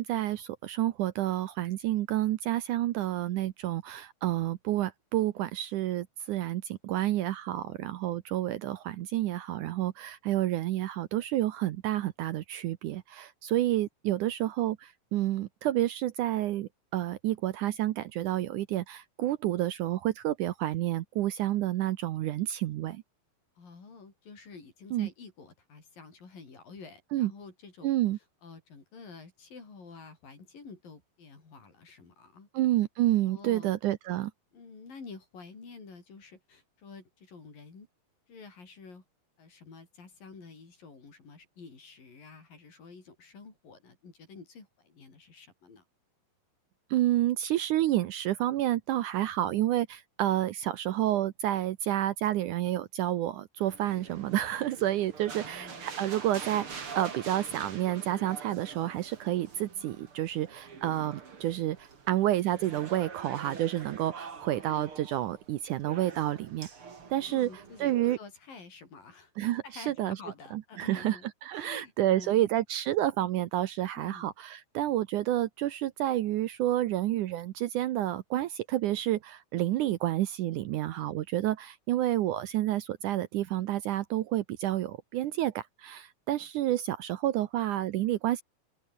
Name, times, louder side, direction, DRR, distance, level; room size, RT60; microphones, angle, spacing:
voice 1, 0.0-23.0 24.9-25.1 27.1-27.3 27.8-28.2 32.5-34.3 46.9-66.7 67.1-67.5 67.8-68.2 69.4-70.2 70.5-88.4, right 13 dB, 70° right, 2.1 m, -29 dB
voice 2, 23.6-27.9 28.4-32.5 33.3-33.8 34.5-37.9 38.3-39.0 39.4-45.8 55.3-55.9 67.3-69.3 69.6-72.4 74.0-74.3, left 4 dB, 65° left, 7.9 m, -49 dB
sound 1, 53.6-68.2, right 5 dB, 40° right, 3.4 m, -45 dB
open air
omnidirectional pair, 4.2 m